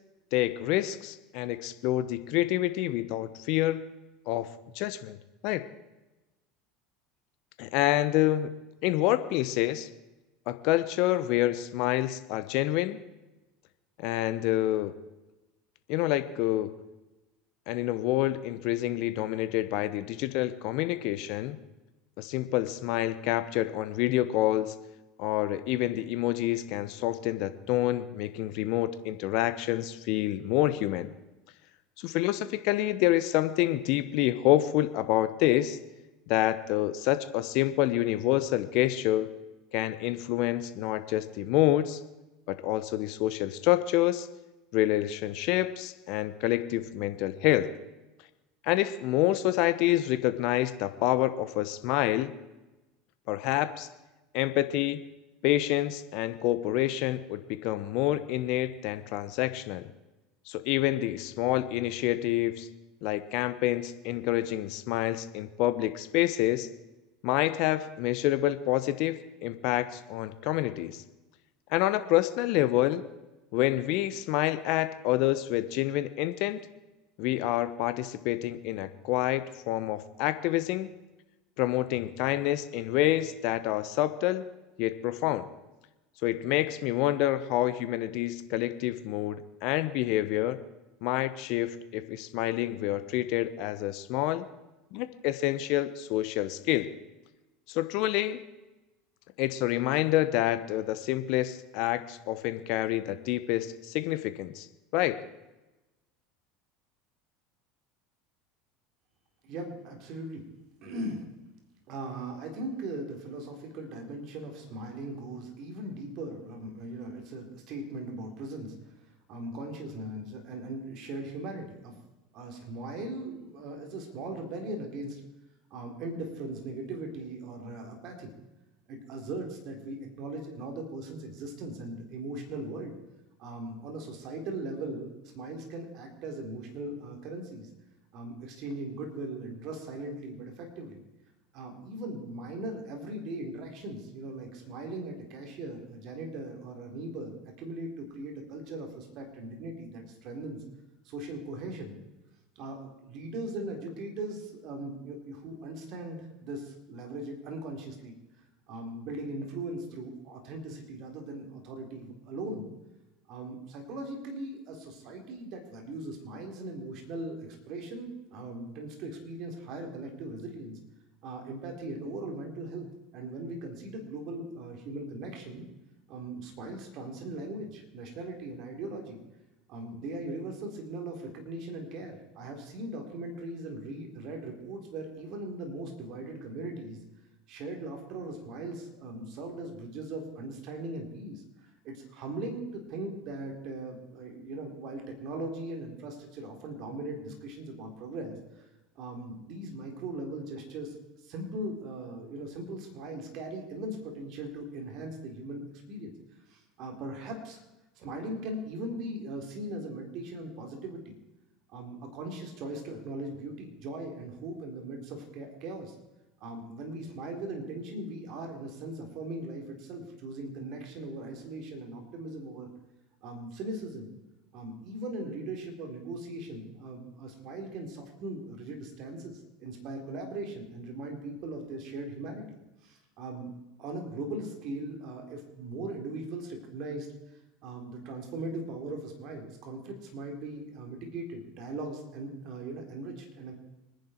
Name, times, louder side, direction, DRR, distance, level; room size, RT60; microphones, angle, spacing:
voice 1, 0.3-3.8 4.3-5.2 5.4-5.7 7.6-8.5 8.8-9.9 10.5-13.0 14.0-14.9 15.9-16.7 17.7-21.6 22.2-24.7 25.2-31.1 32.0-35.8 36.3-39.3 39.7-42.0 42.5-44.3 44.7-47.7 48.6-52.3 53.3-53.9 54.3-55.0 55.4-59.9 60.5-62.7 63.0-66.7 67.2-71.0 71.7-73.0 73.5-76.6 77.2-80.9 81.6-84.4 84.8-85.5 86.2-90.6 91.0-94.5 94.9-96.9 97.7-98.4 99.4-104.7 104.9-105.2, left 15 dB, 60° left, 12 dB, 1.0 m, -27 dB
voice 2, 109.5-110.4 110.8-111.2 111.9-118.9 119.3-122.0 122.3-125.2 125.7-128.3 128.9-132.9 133.4-137.7 138.1-141.0 141.5-150.6 151.0-152.0 152.6-158.1 158.7-162.7 163.3-170.8 171.2-175.6 176.1-179.2 179.7-187.0 187.5-198.6 199.0-200.9 201.2-206.1 206.5-207.6 208.0-211.1 211.7-216.0 216.4-222.7 223.2-224.1 224.5-232.4 232.8-233.5 233.8-237.1 237.6-243.5, right 2 dB, 55° right, 3 dB, 3.8 m, -39 dB
25.0 x 10.5 x 4.5 m, 1.0 s
hypercardioid pair, 75°, 0 cm